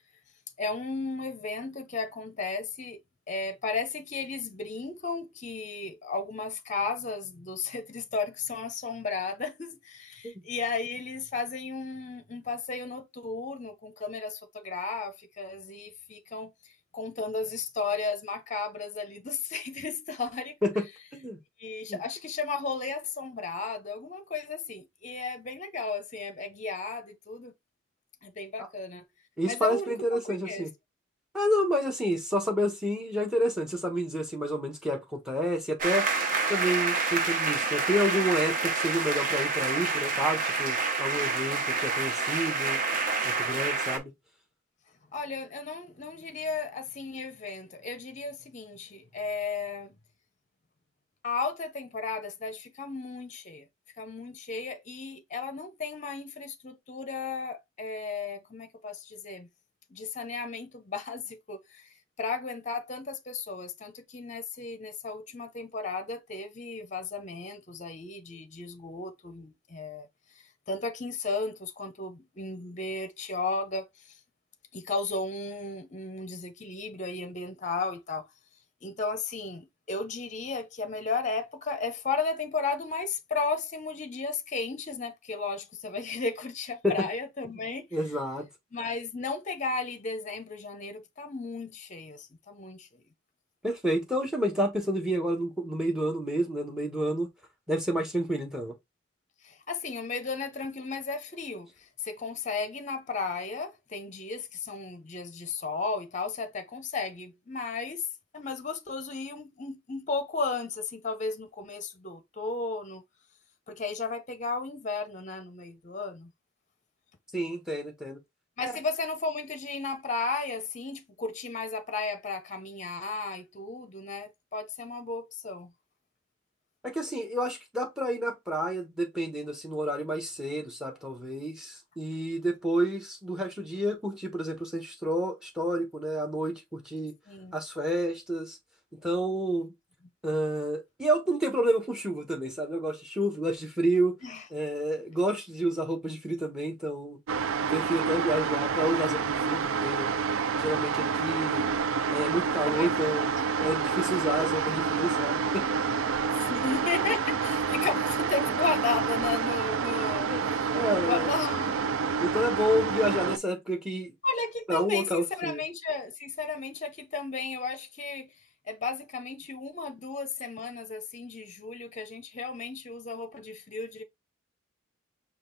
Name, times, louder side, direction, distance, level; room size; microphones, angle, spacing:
voice 1, 0.6-3.0 3.3-16.5 16.9-20.5 21.6-27.5 28.2-29.0 29.4-30.7 45.1-50.0 51.2-53.6 54.0-59.5 59.9-70.1 70.7-74.2 74.7-78.2 78.8-87.9 88.7-93.0 99.4-108.1 108.3-113.0 113.7-116.3 118.6-125.7 137.3-137.6 144.2-144.4 152.6-153.2 153.6-153.9 156.3-162.0 164.2-168.3 168.6-174.0, left 4 dB, 35° left, 0.7 m, -34 dB
voice 2, 29.4-30.7 31.3-36.1 36.5-42.8 43.2-44.1 86.8-86.9 87.9-88.5 93.6-97.3 97.7-98.7 117.3-118.2 118.6-118.7 126.8-137.1 137.5-138.6 139.0-139.7 140.2-144.2 144.5-147.2 147.7-150.1 150.6-151.7 152.1-153.3 153.6-155.6 160.3-160.4 160.7-161.3 162.2-164.1 164.7-165.6, equal, 5° right, 1.1 m, -29 dB
sound 1, 35.8-44.0, right 4 dB, 45° right, 0.8 m, -28 dB
Keurig Making Coffee, 147.3-163.4, right 6 dB, 85° right, 0.4 m, -28 dB
5.1 x 2.4 x 3.8 m
head